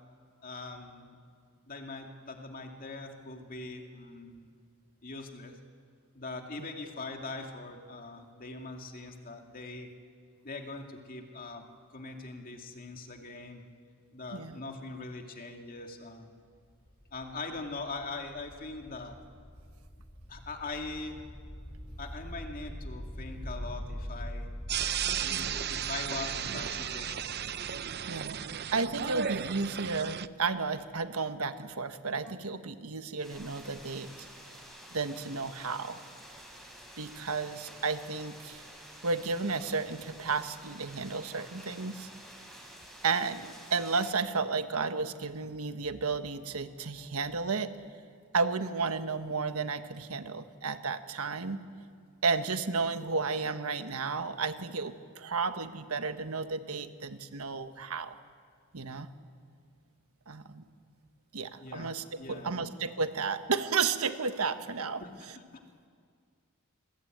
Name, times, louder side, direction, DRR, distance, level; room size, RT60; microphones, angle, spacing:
voice 1, 0.4-1.2 1.7-4.5 5.0-5.6 6.1-9.9 10.4-11.6 11.9-13.7 14.1-16.4 17.1-19.2 20.3-21.2 22.0-24.5 25.1-27.3 61.6-61.9 62.2-62.7 65.0-65.1 65.5-65.6, left 3 dB, 40° left, 3 dB, 2.4 m, -42 dB
sound 1, 16.4-30.1, equal, 25° left, 3.4 m, -44 dB
sound 2, 24.7-30.3, right 9 dB, 50° right, 0.6 m, -34 dB
voice 2, 28.1-28.4 28.7-34.3 34.9-36.0 37.0-38.6 39.0-42.1 43.0-47.7 48.3-51.6 52.2-58.1 58.7-59.1 60.3-60.6 61.3-65.0, right 4 dB, 85° right, 9 dB, 1.3 m, -32 dB
sound 3, 33.2-44.1, equal, ahead, 6.1 m, -50 dB
27.0 x 21.0 x 9.2 m, 2.1 s
head